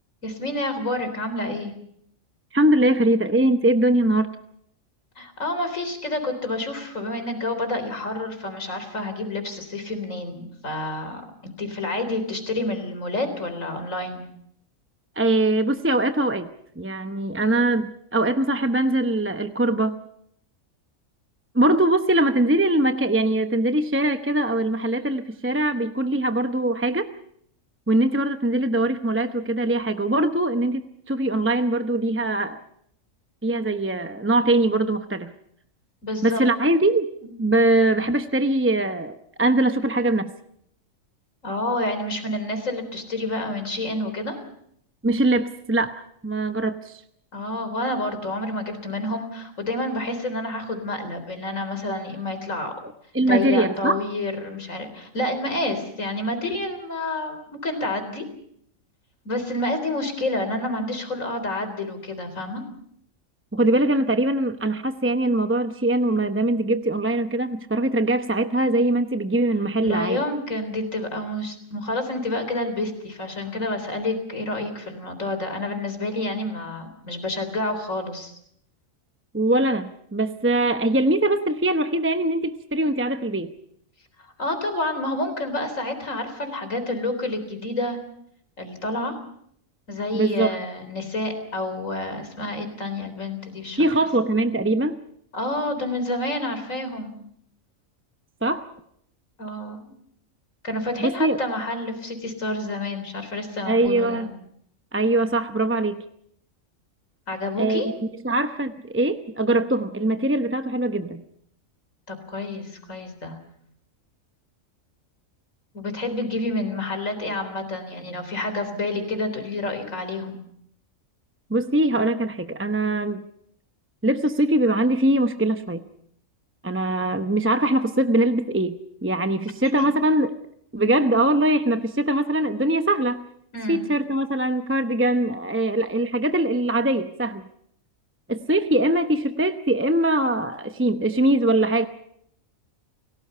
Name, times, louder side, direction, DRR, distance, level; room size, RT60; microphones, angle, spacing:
voice 1, 0.2-1.7 5.2-11.2 11.6-14.2 36.0-36.4 37.2-37.3 41.4-44.4 47.3-52.7 53.3-58.2 59.2-62.6 69.8-78.3 84.4-88.0 88.6-89.2 89.9-93.8 95.3-97.1 99.4-99.8 100.6-104.3 107.3-107.9 112.1-113.4 115.7-120.4 129.6-129.9 133.5-133.8, left 2 dB, 75° left, 8 dB, 4.3 m, -29 dB
voice 2, 2.5-4.3 15.2-16.5 16.8-20.0 21.5-27.1 27.9-30.8 31.1-32.6 33.4-35.3 36.2-37.1 37.4-40.3 45.0-47.0 52.8-54.0 63.5-70.2 79.3-83.5 90.1-90.6 93.8-95.0 98.4-98.7 101.0-101.4 103.7-104.3 104.9-106.0 107.6-107.9 108.2-111.2 121.5-123.3 124.0-125.8 126.6-130.4 130.7-133.2 133.7-137.5 138.3-141.8, right 1 dB, 10° right, 7 dB, 0.7 m, -22 dB
29.5 x 17.5 x 5.6 m, 0.69 s
omnidirectional pair, 1.4 m